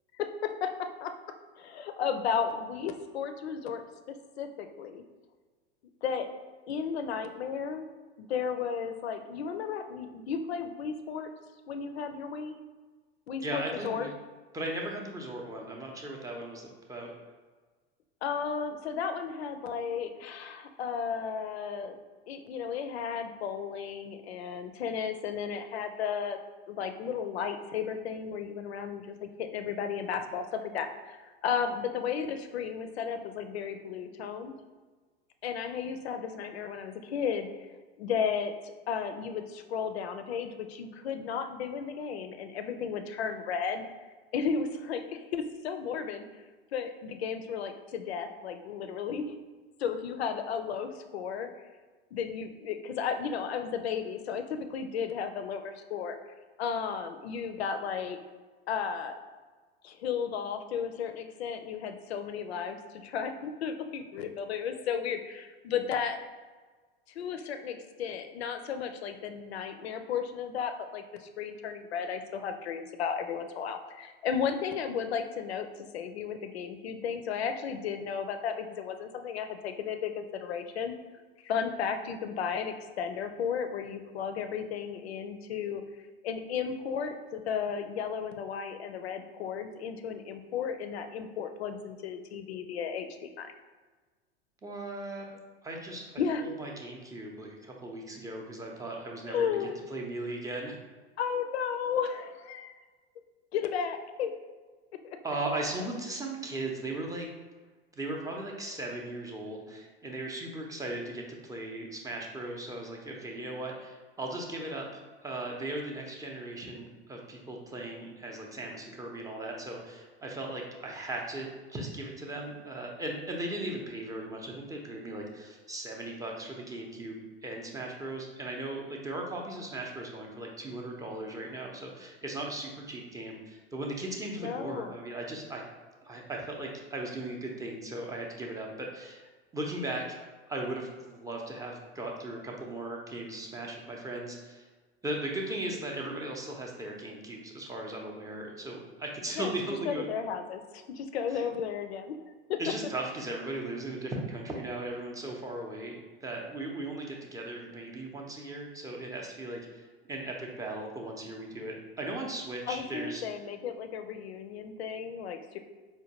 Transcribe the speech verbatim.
About Wii Sports Resort specifically, that in the nightmare, there was like, you remember, you played Wii Sports when you had your Wii? Wii Yeah, Sports I played Resort? Wii, but I never got the resort one. I'm not sure what that one was about. Um, so that one had like, uh, it, you know, it had bowling and tennis, and then it had the like little lightsaber thing where you went around and just like hitting everybody in basketball, stuff like that. Um, but the way the screen was set up was like very blue toned. And I used to have this nightmare when I was a kid that uh, you would scroll down a page, which you could not do in the game, and everything would turn red. And it was like, it's so morbid, but the games were like to death, like literally. So if you had a low score, then you, because I, you know, I was a baby, so I typically did have the lower score. Um, you got like, uh, killed off to a certain extent, and you had so many lives to try and like rebuild it. It was so weird. But that, to a certain extent, not so much like the nightmare portion of that, but like the screen turning red, I still have dreams about every once in a while. And one thing I would like to note to save you with the GameCube thing, so I actually did know about that because it wasn't something I had taken into consideration. Fun fact, you can buy an extender for it where you plug everything into an import, the yellow and the white and the red cords into an import, and that import plugs into the T V via H D M I. What? I just I Yeah. pulled my GameCube like a couple of weeks ago because I thought I was never gonna get to play Melee again. Oh no! Get it back! uh, I sold it to some kids. They were like, they were probably like seven years old, and they were super excited to get to play Smash Bros. So I was like, okay, you know what? I'll just give it up. Uh, they are the next generation of people playing as like Samus and Kirby and all that. So I felt like I had to just give it to them. Uh, and and they didn't even pay very much. I think they paid me like seventy bucks for the GameCube and Smash Bros. And I know like there are copies of Smash Bros going for like two hundred dollars right now. So it's not a super cheap game. But when the kids came for the core, No. I mean, I just I I, I felt like I was doing a good thing, so I had to give it up. But looking back, I would have loved to have got through a couple more games of Smash with my friends. The the good thing is that everybody else still has their GameCubes, as far as I'm aware. So I could still yeah, be able just to go, go to their houses. Just go there over there again. It's just tough because everybody lives in a different country now, and everyone's so far away that we we only get together maybe once a year. So it has to be like an epic battle the once a year we do it. I know on Switch I was there's gonna say make it like a reunion thing, like super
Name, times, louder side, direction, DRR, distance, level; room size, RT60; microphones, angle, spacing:
voice 1, 0.2-1.1 1.6-5.0 6.0-6.3 6.7-7.9 8.2-11.3 11.7-12.5 13.3-14.1 18.2-22.0 22.3-26.4 26.7-31.2 31.4-34.5 35.4-43.9 44.3-46.2 46.7-49.3 49.8-51.5 52.1-56.2 56.6-58.2 58.7-59.2 59.8-66.2 67.1-80.9 81.4-85.8 86.2-93.5 96.2-96.4 99.3-99.8 101.2-102.7 103.5-104.3 105.0-105.2 134.4-135.0 149.4-149.5 149.9-152.6 162.7-165.6, left 7 dB, 80° left, 8 dB, 0.5 m, -34 dB
voice 2, 13.4-14.1 14.5-17.1 94.6-95.4 95.6-96.0 96.4-99.6 99.9-100.8 105.2-107.3 108.0-114.9 115.2-135.6 136.0-139.3 139.5-140.1 140.5-144.7 145.0-150.0 151.3-151.4 152.6-156.0 156.2-159.8 160.1-163.2, right 1 dB, 10° right, 0 dB, 0.5 m, -37 dB
4.4 x 2.2 x 2.8 m, 1.4 s
hypercardioid pair, 90°, 31 cm